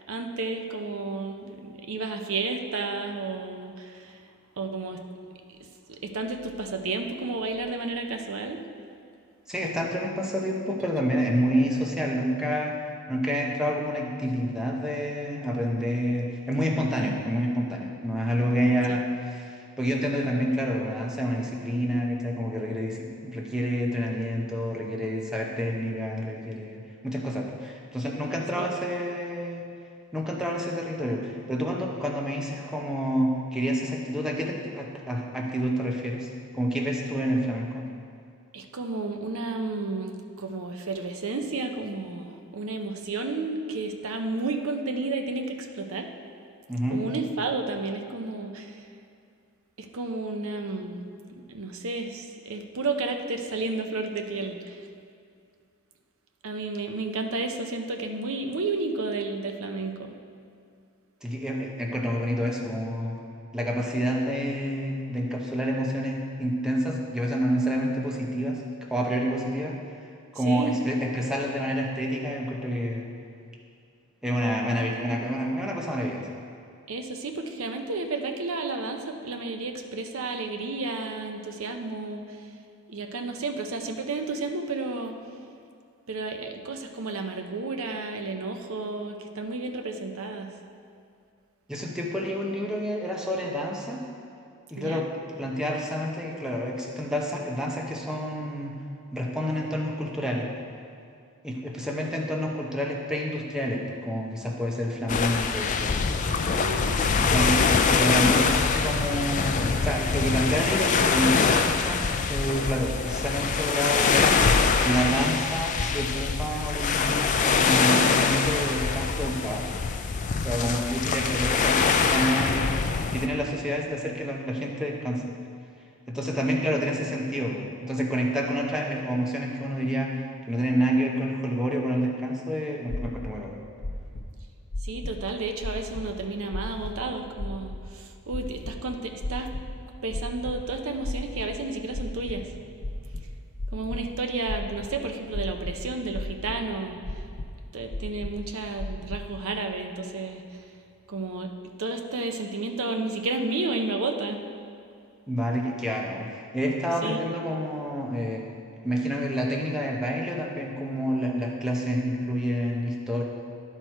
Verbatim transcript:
Antes, como ibas a fiestas o, o como están entre tus pasatiempos, como bailar de manera casual. Sí, está entre mis pasatiempos, pero también es muy social. Nunca, nunca he entrado como una actividad de aprender. Es muy espontáneo, es muy espontáneo. No es algo que haya. Ya, Porque yo entiendo que también, claro, la danza es una disciplina, ¿cachai? Como que requiere, disci- requiere entrenamiento, requiere saber técnica, requiere muchas cosas, po. Entonces nunca he entrado a sí. ese. Nunca he entrado en ese territorio. Pero tú cuando, cuando me dices como querías esa actitud, ¿a qué te- a- a- actitud te refieres? ¿Como qué ves tú en el flamenco? Es como una mm, como efervescencia, como una emoción que está muy contenida y tiene que explotar. Ujú. Como un enfado también, es como, es como una, mm, no sé, es, es puro carácter saliendo a flor de piel. A mí me, me encanta eso, siento que es muy, muy único del, del flamenco. Sí, que, eh, encuentro muy bonito eso, como la capacidad de, de encapsular emociones intensas y a veces no necesariamente positivas o a priori positivas, como expre- Sí, expresarlas de manera estética, encuentro que es una, una, vir- una, una- una cosa maravillosa. eso sí, porque generalmente es verdad que la, la danza, la mayoría expresa alegría, entusiasmo, y acá no siempre, o sea, siempre tiene entusiasmo, pero, pero hay, hay cosas como la amargura, el enojo, que están muy bien representadas. Yo hace un tiempo leí un libro que era sobre danza y ¿Ya? claro, planteaba precisamente que claro, existen danzas, danzas que son, responden a entornos culturales, y especialmente entornos culturales preindustriales, pues como quizás puede ser el flamenco, que, que son, que generalmente son así como, o sea, lo que plantea ahí es que eh, claro, precisamente la, la danza se ocupa originalmente como un instrumento de campo del trabajo. O sea, como tú decías, que los trabajos que tienen las sociedades de hacer que la, la gente descanse. Entonces también, claro, tiene ese sentido, po. Entonces conectar con otras eh, emociones que uno diría que no tienen nada que ver con el jolgorio, con el descanso, eh, lo, lo encuentro muy bacán. Sí, total, de hecho a veces uno termina más agotado, es como, uy, te- estás, conte- estás pesando todas estas emociones que a veces ni siquiera son tuyas. Como una historia, no sé, por ejemplo, de la opresión de los gitanos, t- tiene muchos rasgos árabes, entonces como todo este sentimiento ni siquiera es mío y me agota. Vale, que, que bacán. He estado aprendiendo Sí, como, eh, imagino que la técnica del baile o también como la- las clases incluyen historia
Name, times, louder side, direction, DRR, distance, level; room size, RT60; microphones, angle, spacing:
voice 1, 0.1-4.2 4.6-5.0 5.9-8.6 18.9-19.0 28.5-28.7 38.5-46.1 46.9-48.9 49.8-51.0 51.5-54.8 56.4-60.1 70.4-70.8 76.9-82.5 82.9-85.1 86.1-90.5 94.8-95.0 106.3-107.3 109.1-109.4 134.8-139.5 140.0-142.5 143.7-147.2 147.7-150.6 151.1-151.5 151.8-154.4 157.0-157.2, right 3 dB, 65° right, 5 dB, 0.6 m, -32 dB
voice 2, 9.5-12.8 13.1-19.5 19.8-29.6 30.1-36.3 36.5-37.8 46.7-47.0 61.2-63.2 63.5-68.6 68.9-69.8 70.3-73.1 74.2-76.3 91.7-94.0 94.7-95.1 95.4-98.7 99.1-100.5 101.4-106.0 107.2-119.8 120.4-122.7 123.1-125.3 126.1-133.6 155.3-158.4 158.8-163.2, equal, 5° right, -2 dB, 0.7 m, -28 dB
sound 1, 105.1-123.3, left 5 dB, 35° left, 0.3 m, -24 dB
sound 2, 132.9-133.3 133.8-134.2 134.7-135.2 135.6-136.0 136.5-136.9 137.4-137.8 138.3-138.7 139.2-139.7 140.1-140.6 141.0-141.6 141.9-142.4 142.8-144.0 144.5-144.9 145.3-145.8 146.1-146.6 147.0-147.5 147.9-148.4 148.8-149.2, left 2 dB, 70° left, 0.8 m, -33 dB
10.5 x 4.5 x 4.5 m, 2.4 s
head